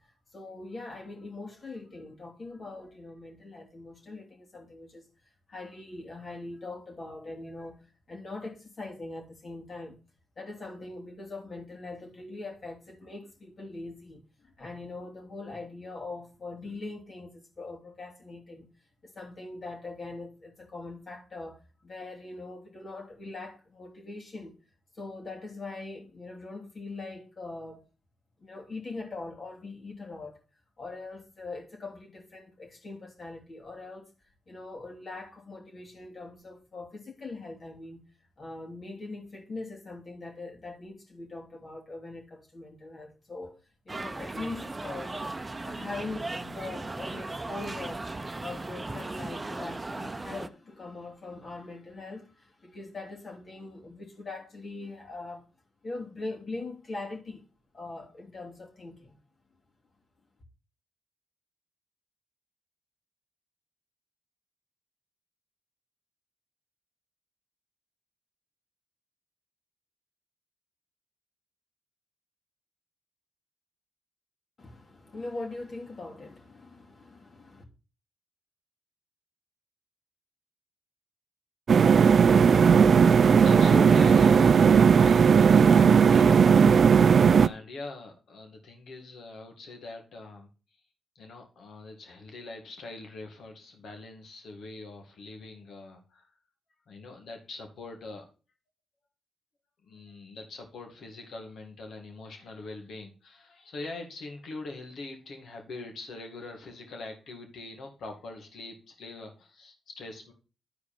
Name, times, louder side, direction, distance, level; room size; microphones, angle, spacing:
voice 1, 0.3-5.1 5.5-7.8 8.1-10.0 10.4-18.7 19.0-24.6 24.9-27.8 28.4-30.4 30.8-34.1 34.5-38.1 38.4-43.5 43.8-48.1 48.4-55.4 55.8-57.4 57.7-59.2 74.6-77.6, left 3 dB, 55° left, 3.0 m, -41 dB
sound 1, 43.9-50.5, right 2 dB, 30° right, 0.7 m, -37 dB
sound 2, 81.7-87.5, right 6 dB, 60° right, 0.3 m, -17 dB
voice 2, 83.3-87.2 87.4-90.5 91.2-96.2 96.9-98.3 99.8-110.3, left 3 dB, 70° left, 2.0 m, -42 dB
11.0 x 4.8 x 4.4 m
hypercardioid pair, 40°, 0 cm